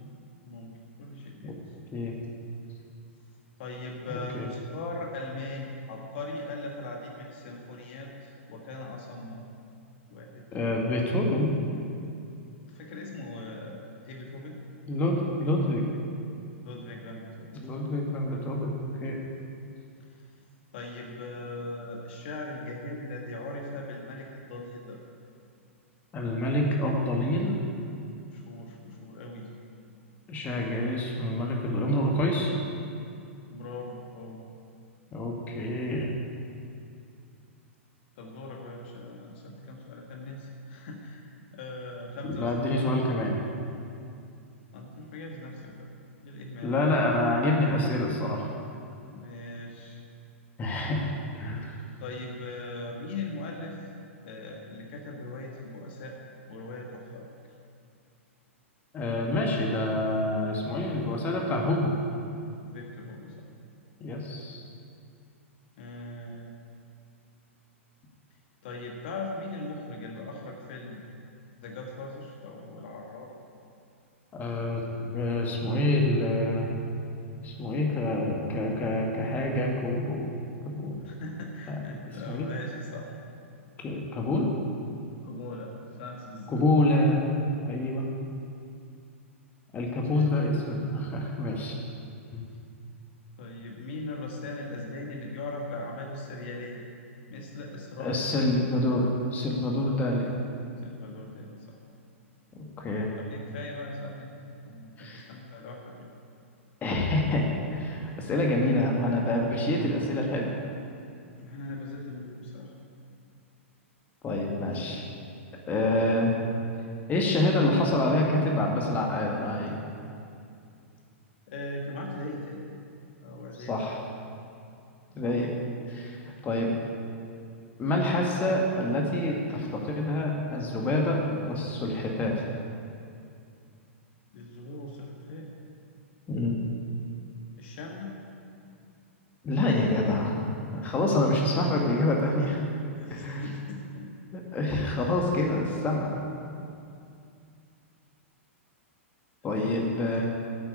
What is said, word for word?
اوكي. طيب آه، اوكي. موسيقار ألماني عبقري ألف العديد من السيمفونيات وكان أصم واحد. آه بيتهوفن. فاكر اسمه آه، إيه بيتهوفن؟ لود لودفيج. لودفيج فان بيتهوفن صح. لودفيج فان بيتهوفن. اوكي. طيب آه، الشاعر الجاهلي الذي عرف بالملك الضليل. الملك الضليل. مشهور مشهور قوي. شاعر جاهلي اسمه الملك امرؤ القيس. برافو هو. اوكي. طب دورك بقى يا باشا، أنا سألت كام سؤال كان ناسي. آه، خمسة لا اديني سؤال كمان. أنت مش مجهز نفسك بقى، إيه الإهمال؟ لا لا انا عاجبني الاسئله الصراحه. ماشي. طيب آه، مين المؤلف آه، اللي كتب رواية البؤساء ورواية الوفاء؟ آه ماشي، ده اسمه ايه الوسائل بتاع هوجو. فيكتور هوجو صح. يس. آه، طيب تعرف مين المخرج اللي أخرج فيلم ذا جاد فازر أو العراب؟ آه آه، اسمه ايه ال- اسمه ايه ك ك ك كحاجه كو كو- أنت اسمه ايه ماشي صح. ك- كابول. كوبولا فرانسيس كوبولا. كوبولا. ايوه. الكابون ده اسم. ماشي. طيب مين الرسام الأسباني اللي بيعرف بأعماله السريالية مثل إسراء والمعراج؟ سلفادور سلفادور دالي. سلفادور دالي صح. اوكي. طب إيه كفاية بقى اسألني أنت، أنت بتستمتع لوحدك بقى. اسئله جميله، انا بابريشيت الاسئله الحلوه. أنا بذل منك بصراحة. طيب ماشي. أه... ايه الشهاده اللي حصل عليها كاتب عباس العقاد معايا؟ آه، كان معاه ابتدائي تقريبا أو إعدادي. صح. رايق. طيب، ما الحاسة التي تفتقدها الذبابة والسلحفاة؟ الذباب والسلحفاة. مم. الشم. لا يا جدع، خلاص أنا مش هسمح لك بإجابة تانية. خلاص كده السمع. طيب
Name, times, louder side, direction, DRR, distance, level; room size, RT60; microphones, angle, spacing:
voice 1, 0.4-1.6 3.6-9.4 10.1-10.4 12.7-14.6 16.6-17.8 20.0-20.2 20.7-25.0 28.3-29.5 33.5-34.4 38.2-42.7 44.7-45.9 46.2-46.7 49.1-50.0 52.0-53.8 54.2-56.2 56.5-57.3 60.6-60.9 62.6-63.5 65.8-66.5 68.6-71.0 71.6-73.3 81.0-83.1 85.2-85.7 86.0-86.6 90.0-90.3 93.4-96.9 97.3-98.4 100.8-101.8 103.2-104.3 104.6-105.9 111.4-112.7 121.5-122.7 123.2-124.0 125.2-125.3 134.3-135.5 137.6-138.2 142.9-144.1 149.5-149.8, left 2 dB, 55° left, 0 dB, 1.8 m, -40 dB
voice 2, 4.1-4.5 10.5-11.6 14.9-15.8 17.5-19.2 26.1-27.6 30.3-32.5 35.1-36.1 42.2-43.4 46.6-48.5 50.6-51.1 51.3-51.7 58.9-62.0 64.0-64.6 74.3-74.8 75.1-76.7 77.4-80.4 80.6-81.1 81.7-81.8 82.3-82.5 83.8-84.5 86.5-87.2 87.6-88.1 89.7-91.8 92.3-92.5 98.0-100.3 102.6-103.1 105.0-105.2 106.8-110.5 114.2-115.1 115.7-116.3 117.1-119.8 123.6-124.0 125.2-125.5 125.9-126.8 127.8-132.4 136.3-136.6 139.4-140.4 140.7-142.6 143.1-143.5 144.3-146.2 149.4-150.2, left 1 dB, 20° left, 0 dB, 2.0 m, -27 dB
9.1 x 8.8 x 8.9 m, 2.5 s
figure-of-eight pair, 105°, 7 cm